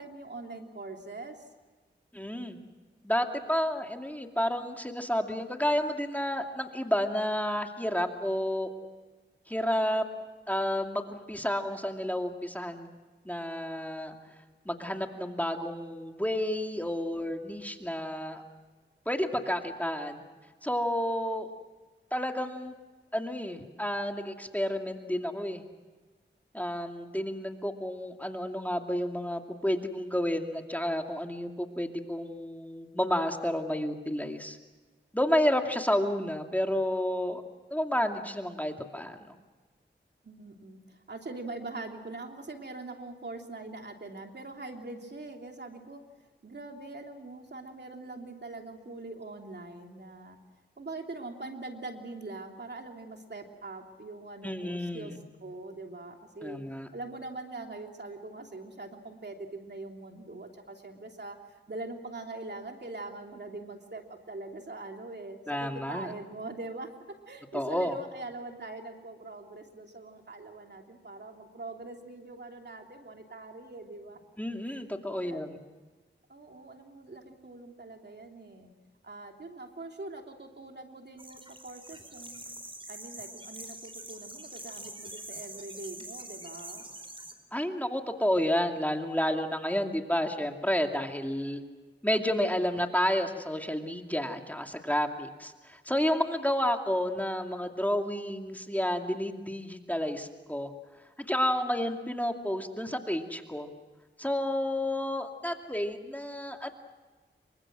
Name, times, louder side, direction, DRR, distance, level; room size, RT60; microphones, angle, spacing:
voice 1, 0.0-1.4 40.2-46.0 46.4-50.4 50.8-56.6 56.9-66.9 67.3-74.2 74.6-74.8 75.0-75.4 76.3-78.7 79.0-82.5 82.9-86.9, right 2 dB, 60° right, 3 dB, 3.2 m, -43 dB
voice 2, 2.1-2.6 3.0-8.7 9.5-10.1 10.5-12.9 13.2-14.1 14.7-18.4 19.1-20.2 20.6-21.5 22.1-22.7 23.1-25.6 26.5-34.6 35.1-37.4 37.7-39.4 54.4-55.2 56.4-56.9 65.5-66.1 67.5-68.0 74.4-75.6 87.5-91.6 92.0-100.7 101.2-103.7 104.2-106.7, equal, 10° left, 3 dB, 2.5 m, -30 dB
sound 1, 81.2-87.3, right 1 dB, 25° right, 4.6 m, -44 dB
27.5 x 24.5 x 6.2 m, 1.3 s
cardioid pair, 50°, 20 cm